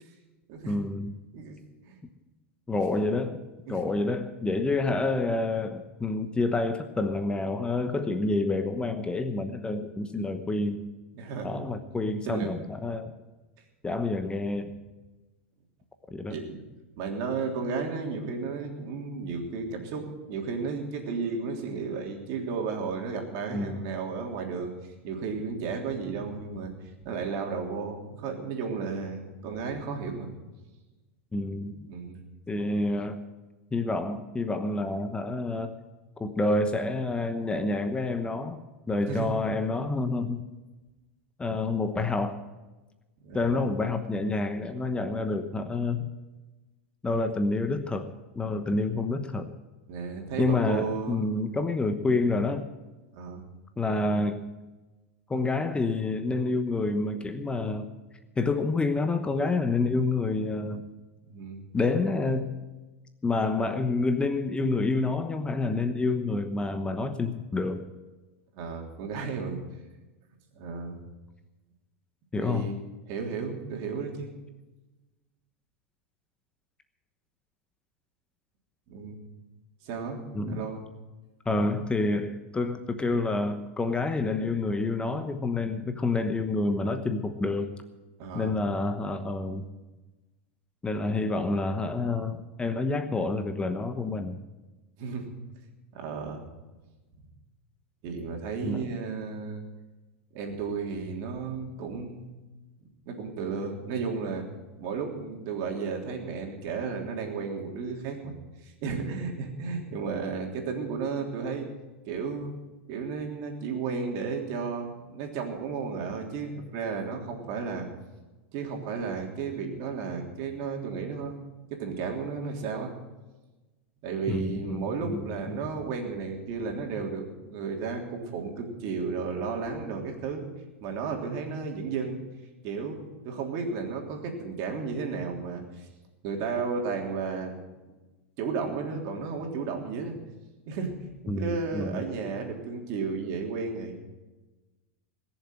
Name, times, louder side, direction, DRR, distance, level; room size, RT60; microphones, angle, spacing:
voice 1, 0.6-1.1 2.7-3.4 3.7-10.9 11.4-13.1 13.8-14.7 16.1-16.4 23.5-23.9 31.3-31.8 32.5-33.2 33.7-35.7 36.2-38.6 38.9-40.4 41.4-42.4 43.3-46.1 47.0-48.1 48.3-49.5 50.4-52.7 53.8-54.4 55.3-57.9 58.4-60.8 61.7-62.5 63.2-67.9 72.3-72.7 80.3-80.6 81.4-87.7 88.3-89.7 90.8-94.4 98.6-98.9 124.3-125.6 141.3-142.0, left 3 dB, 15° left, 8 dB, 1.0 m, -28 dB
voice 2, 11.1-11.5 12.3-12.5 16.3-16.6 17.0-26.7 27.0-30.3 31.8-32.2 39.1-39.3 43.2-43.7 49.9-51.2 53.1-53.4 61.3-61.6 68.5-69.6 70.6-71.0 72.4-74.3 78.9-79.2 79.8-80.8 88.2-88.5 95.0-95.3 95.9-96.4 98.0-99.6 100.3-102.3 103.1-104.5 104.8-111.7 112.1-112.6 112.9-117.9 118.5-121.4 121.7-122.9 124.0-130.5 130.8-132.2 132.6-135.9 136.2-137.5 138.4-140.2 140.7-140.9 141.2-143.9, right 5 dB, 55° right, 2 dB, 3.3 m, -33 dB
20.0 x 7.2 x 7.7 m, 1.1 s
hypercardioid pair, 100°, 7 cm